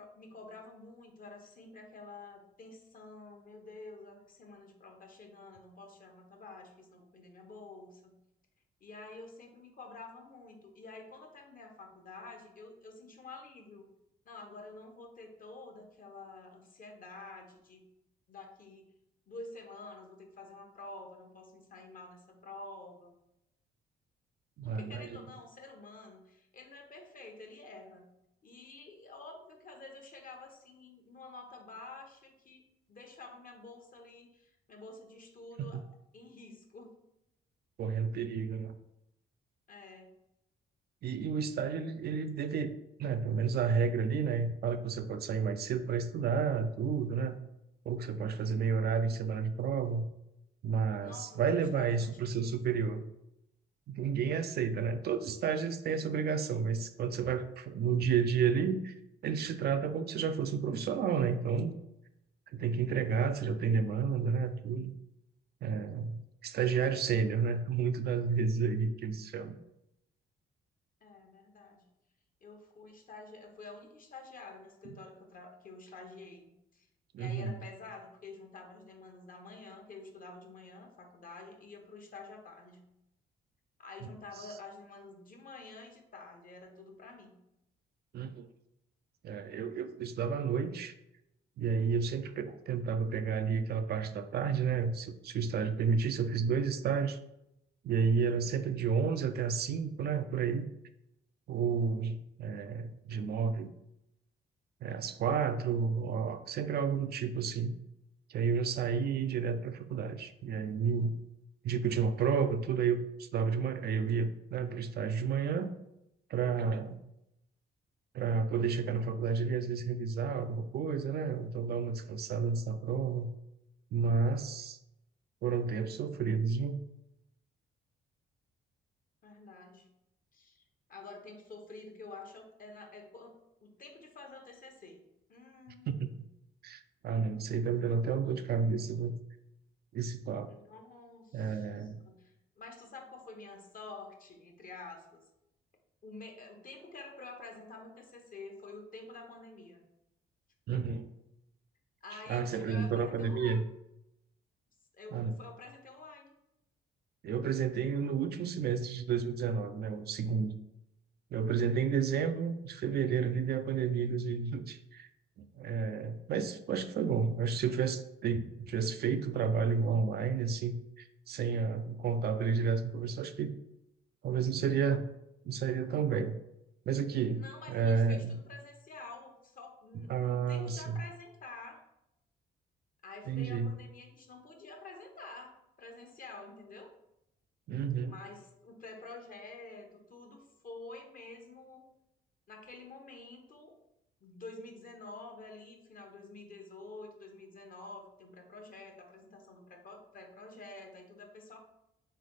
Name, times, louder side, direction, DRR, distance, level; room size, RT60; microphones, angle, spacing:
voice 1, 0.0-8.1 8.8-13.9 14.2-17.8 18.3-18.9 19.3-23.1 24.6-28.1 28.4-32.6 32.9-35.8 36.1-36.9 39.7-40.1 51.0-52.5 71.0-71.8 72.4-76.9 77.2-82.9 83.8-87.4 129.2-129.9 130.3-130.6 130.9-133.3 133.6-135.0 135.3-136.1 140.5-145.3 146.0-149.8 150.7-151.0 152.0-153.7 155.0-156.3 177.3-181.8 183.0-186.9 188.0-191.8 192.5-193.7 194.2-201.6, left 3 dB, 50° left, 3 dB, 1.0 m, -49 dB
voice 2, 24.6-25.2 37.8-38.7 41.0-47.4 47.9-50.0 50.6-53.0 53.9-58.9 59.2-61.7 62.5-64.9 65.6-69.6 77.1-77.6 88.1-88.5 89.2-90.9 91.6-97.2 97.8-100.7 101.5-103.7 104.8-107.7 108.3-111.2 111.6-115.7 116.3-117.0 118.1-123.3 123.9-124.8 125.4-126.8 135.9-136.3 136.6-139.2 139.9-140.5 141.3-142.0 150.7-151.0 152.3-153.6 155.1-155.3 157.2-160.6 161.3-165.1 165.4-173.5 174.2-175.1 175.4-176.3 176.9-178.4 180.1-181.0 183.3-183.7 187.7-188.1, right 6 dB, 60° right, 10 dB, 0.4 m, -31 dB
3.6 x 3.3 x 3.8 m, 0.84 s
supercardioid pair, 65°, 19 cm